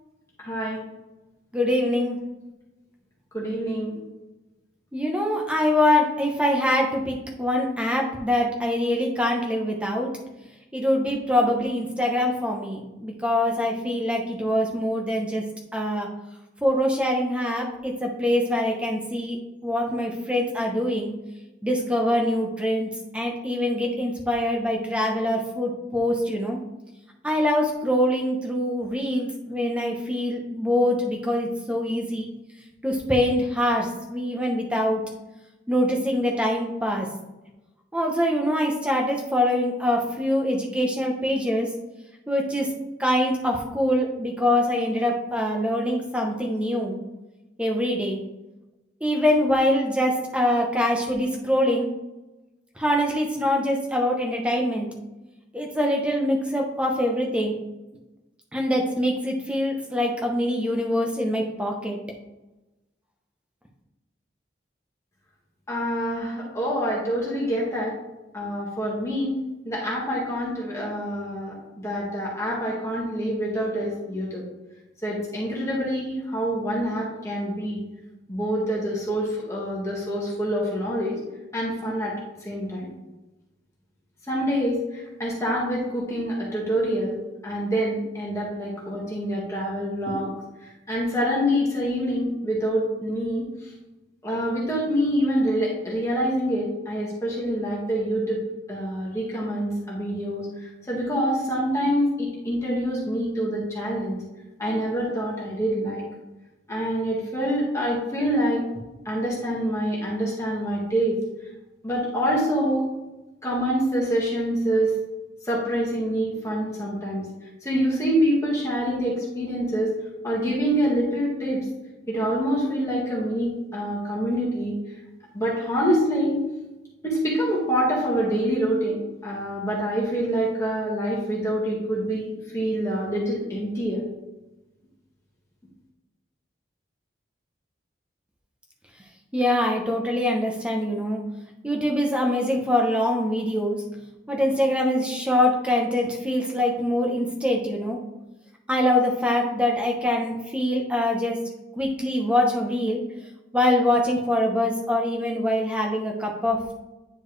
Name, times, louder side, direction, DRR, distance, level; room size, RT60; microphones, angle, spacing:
voice 1, 0.4-0.8 3.3-4.0 65.7-67.9 68.3-69.4 69.6-74.4 75.0-77.8 78.3-81.2 81.5-82.1 82.4-82.9 84.3-87.2 87.4-90.3 90.9-93.5 94.2-100.5 100.9-104.2 104.6-106.0 106.7-108.6 109.0-111.2 111.8-112.8 113.4-114.9 115.4-117.2 117.6-119.9 120.2-121.6 122.1-124.8 125.3-126.4 127.0-134.0, equal, 15° left, -5 dB, 1.7 m, -26 dB
voice 2, 1.5-2.2 4.9-10.1 10.7-15.4 15.7-16.1 16.6-19.4 19.6-21.1 21.6-26.6 27.2-32.3 32.8-35.0 35.7-37.1 37.9-41.7 42.3-42.7 43.0-47.0 47.6-48.2 49.0-51.9 52.8-54.9 55.5-57.5 58.5-62.0 139.3-141.2 141.6-143.8 144.3-148.0 148.7-151.4 151.8-153.0 153.5-156.8, left 1 dB, 5° right, 1 dB, 0.9 m, -24 dB
9.8 x 4.4 x 3.3 m, 1.0 s
head